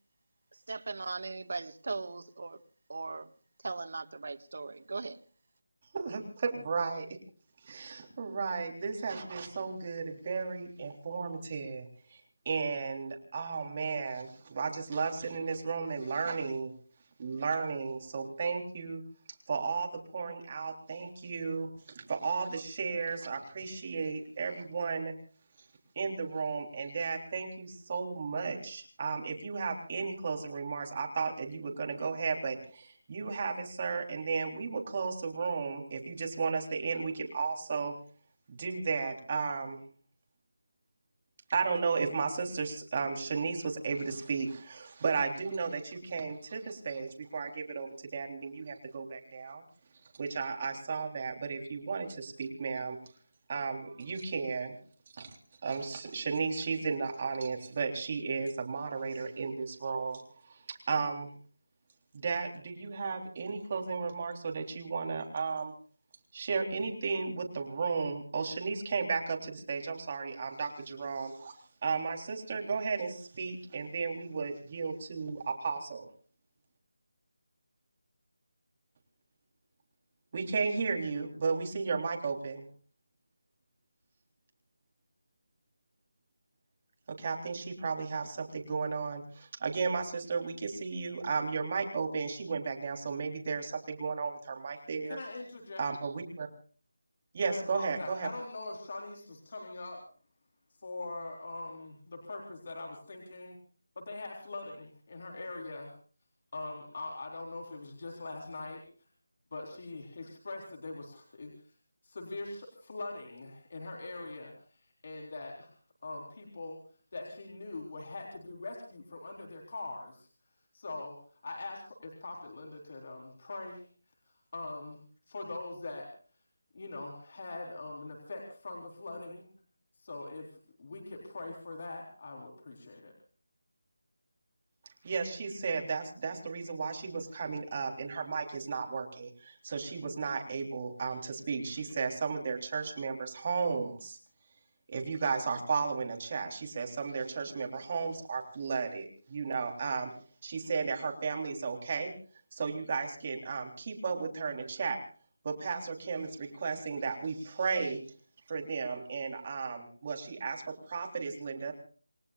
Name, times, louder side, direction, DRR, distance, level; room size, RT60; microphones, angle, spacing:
voice 1, 0.7-2.6 2.9-3.3 3.6-5.2, right 3 dB, 45° right, 9 dB, 1.6 m, -38 dB
voice 2, 5.9-7.1 7.6-12.2 12.5-16.7 17.2-19.0 19.5-21.7 21.9-25.1 26.0-38.0 38.5-39.8 41.5-49.6 50.1-53.0 53.5-54.8 55.1-55.3 55.6-60.2 60.5-61.3 62.1-65.7 66.3-71.5 71.8-76.1 80.3-82.6 87.1-95.2 95.8-96.5 97.3-98.3 135.0-144.2 144.9-150.1 150.4-152.1 152.5-155.0 155.4-158.0 158.5-161.7, right 5 dB, 25° right, 2 dB, 3.6 m, -34 dB
voice 3, 95.1-95.9 97.5-100.0 100.8-103.6 104.0-105.9 106.5-108.8 109.5-111.5 112.0-114.5 115.0-115.7 116.0-116.8 117.1-120.3 120.7-121.1 121.4-123.8 124.5-125.0 125.3-126.1 126.7-129.5 130.0-130.5 130.8-133.1, left 2 dB, 40° left, 0 dB, 4.1 m, -42 dB
28.5 x 19.5 x 2.4 m, 0.42 s
figure-of-eight pair, 175°, 0 cm